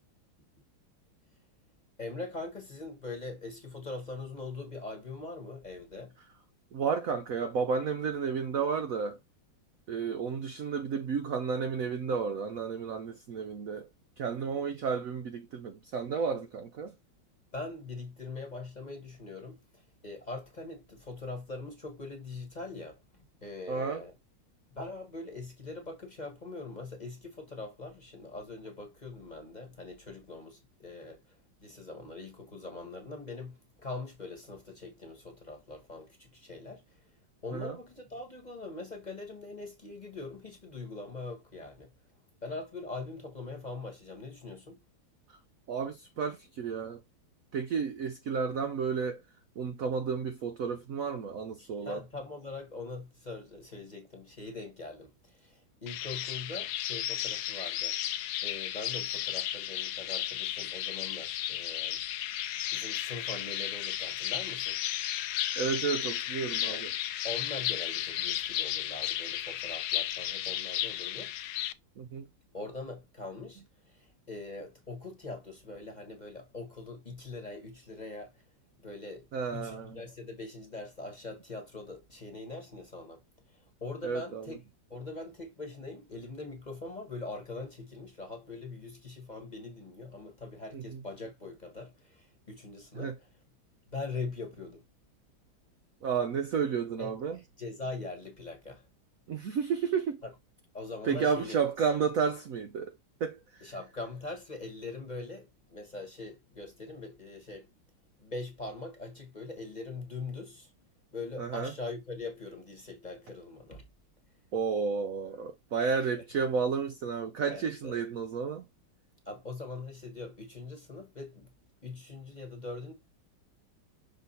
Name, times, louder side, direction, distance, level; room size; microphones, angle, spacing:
voice 1, 2.0-6.1 17.5-23.0 23.4-24.1 24.7-36.8 37.4-41.9 42.4-44.8 51.6-58.0 58.4-62.0 62.7-64.8 65.2-65.3 66.6-66.8 67.2-71.3 72.5-78.4 78.8-79.2 79.5-83.2 83.5-84.6 84.9-93.1 93.9-94.8 97.0-98.9 100.2-100.3 100.7-101.6 103.6-107.7 108.2-110.7 111.1-113.9 115.4-115.5 116.0-116.2 117.5-117.9 119.2-121.5 121.8-122.9, left 3 dB, 25° left, 1.2 m, -42 dB
voice 2, 6.7-9.2 9.9-13.9 14.2-17.0 23.7-24.0 37.5-37.8 45.3-45.4 45.7-47.0 47.5-49.2 49.6-52.0 65.6-66.9 72.0-72.3 79.3-80.0 84.0-84.6 90.7-91.0 92.9-93.1 96.0-97.4 99.3-100.2 101.0-102.9 103.2-103.7 111.4-111.7 114.5-118.7, right 6 dB, 80° right, 0.7 m, -32 dB
sound 1, 55.9-71.7, left 12 dB, 90° left, 0.8 m, -34 dB
6.1 x 3.7 x 4.1 m
omnidirectional pair, 2.3 m